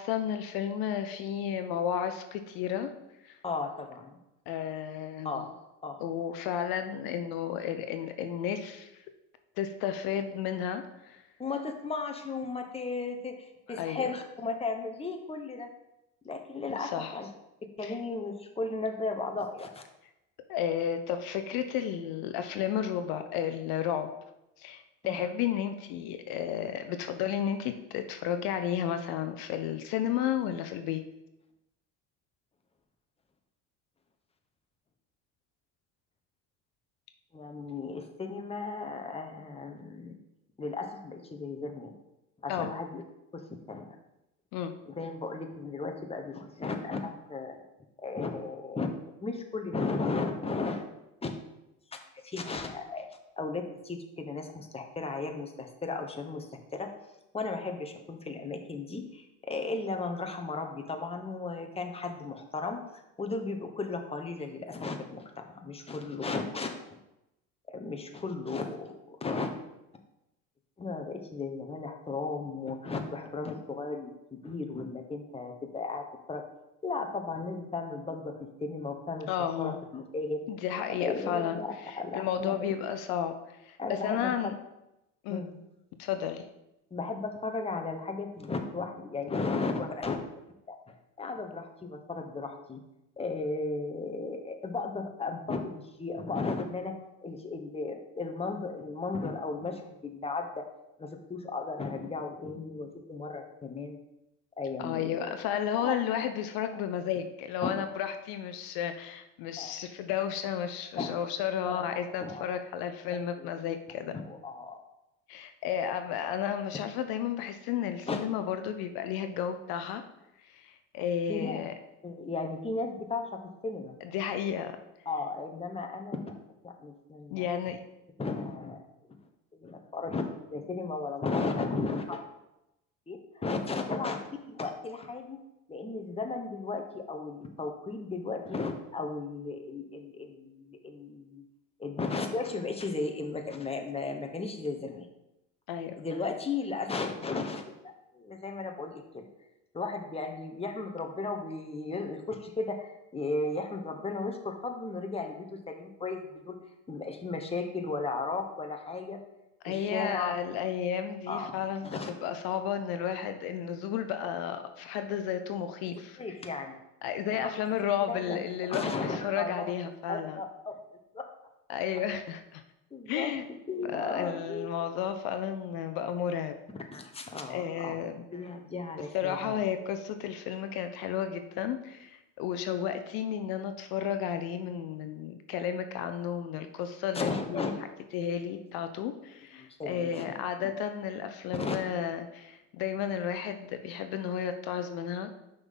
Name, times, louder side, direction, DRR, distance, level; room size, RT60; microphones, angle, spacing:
voice 1, 0.0-2.9 3.2-3.4 4.5-5.5 6.0-9.0 9.6-11.2 13.7-14.1 16.7-17.2 17.8-18.0 20.5-24.1 24.6-31.0 42.5-42.7 44.5-44.7 79.3-79.8 80.5-84.5 85.2-85.4 86.0-86.5 104.8-114.2 115.3-120.0 120.4-121.7 124.0-124.8 127.3-127.8 145.7-146.0 159.6-166.2 167.0-170.4 171.7-172.6 173.1-173.4 173.9-176.6 177.5-178.3 179.1-187.7 188.1-195.3, left 9 dB, 70° left, 8 dB, 0.6 m, -33 dB
voice 2, 3.4-4.1 5.2-5.5 5.8-6.0 11.4-15.7 16.2-17.3 17.8-19.8 25.0-25.2 37.3-40.2 40.6-41.9 42.4-43.0 43.3-43.9 45.0-47.6 48.0-50.8 51.2-51.3 51.9-52.0 52.2-53.1 53.4-56.5 56.7-56.9 57.3-62.8 63.2-67.0 67.7-69.5 70.8-76.4 76.8-79.3 79.6-80.4 80.9-82.6 83.8-84.3 85.3-85.5 86.9-90.2 90.7-90.8 91.2-92.8 93.2-100.7 101.0-104.0 104.6-105.3 105.8-105.9 107.6-107.8 109.6-109.7 111.0-111.1 111.6-111.8 112.2-112.5 113.4-114.8 118.1-118.2 121.3-121.7 122.0-123.9 125.1-126.3 126.6-127.5 128.2-128.8 129.5-132.2 133.1-134.2 134.5-135.4 135.7-141.4 141.8-145.1 146.0-147.7 148.1-149.3 149.7-156.6 156.9-159.2 159.7-160.4 161.3-161.5 161.8-162.1 166.2-166.7 167.3-167.5 168.1-168.4 168.7-169.6 170.1-170.8 171.1-171.3 172.9-173.3 173.7-174.7 176.9-178.0 178.3-179.6 187.1-187.7 189.5-190.4 190.6-190.7 191.5-191.8, left 3 dB, 15° left, 4 dB, 0.9 m, -35 dB
5.9 x 3.9 x 5.4 m, 0.89 s
supercardioid pair, 85°, 38 cm